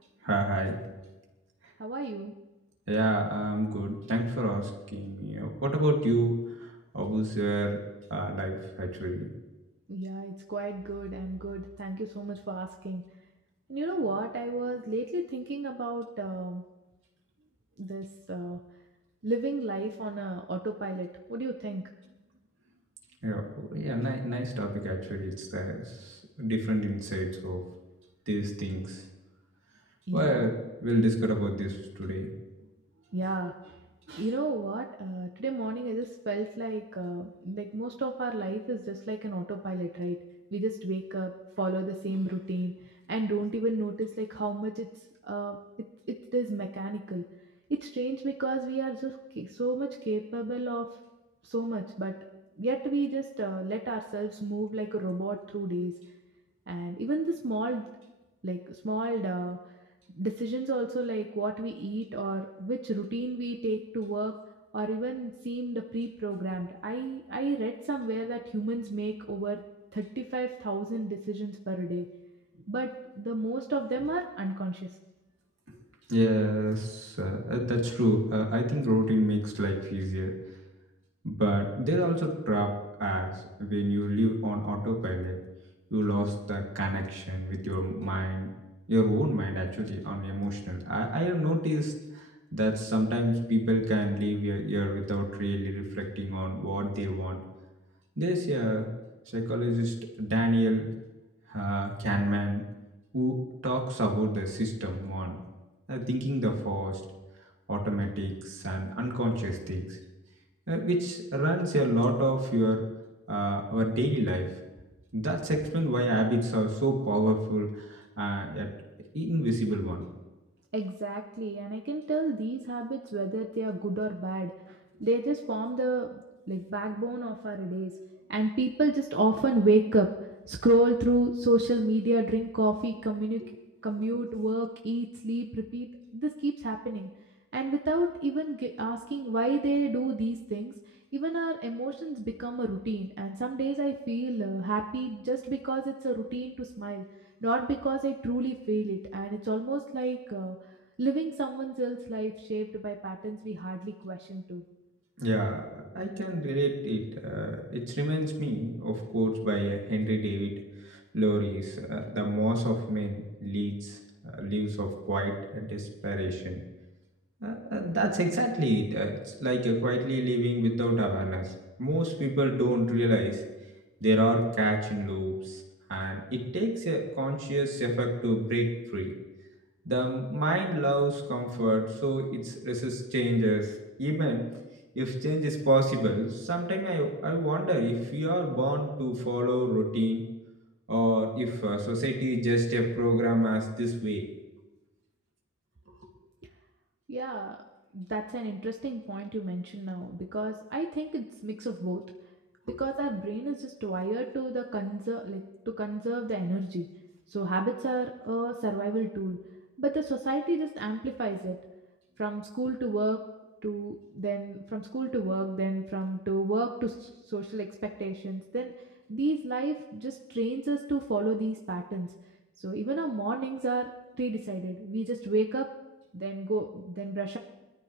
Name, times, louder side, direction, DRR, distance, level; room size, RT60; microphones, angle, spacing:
voice 1, 0.2-0.8 2.9-6.7 6.9-7.8 8.1-9.3 23.2-27.6 28.3-29.0 30.1-30.5 30.8-32.3 76.1-80.3 81.2-82.7 83.0-85.4 85.9-88.5 88.9-92.2 92.5-97.4 98.2-98.9 99.3-100.9 101.5-102.6 103.1-105.4 105.9-107.0 107.7-110.0 110.7-112.8 113.3-114.5 115.1-118.7 119.1-120.0 155.2-160.6 160.9-164.0 164.3-166.6 167.4-171.5 171.8-173.4 174.0-175.6 175.9-179.1 179.8-183.7 184.0-184.4 184.9-190.3 190.9-194.2, right 1 dB, 80° right, 0 dB, 2.7 m, -28 dB
voice 2, 1.8-2.3 9.9-13.0 13.7-16.6 17.8-18.6 19.2-21.8 30.1-30.5 33.1-33.8 34.1-40.2 40.5-41.3 41.6-42.7 43.1-44.9 45.3-45.6 46.1-47.2 47.7-50.9 51.4-56.0 56.7-57.9 58.4-59.6 60.1-64.3 64.7-69.6 69.9-72.1 72.7-74.9 120.7-126.2 126.5-128.0 128.3-130.1 130.5-133.4 133.8-137.1 137.5-140.7 141.1-147.0 147.4-150.6 151.0-154.6 197.1-197.6 197.9-202.0 202.8-206.9 207.3-209.4 209.8-211.6 212.2-213.2 213.6-218.7 219.1-222.1 222.6-223.9 224.2-225.7 226.1-227.4, right 2 dB, 55° right, 4 dB, 0.8 m, -31 dB
22.0 x 13.5 x 3.4 m, 1.1 s
head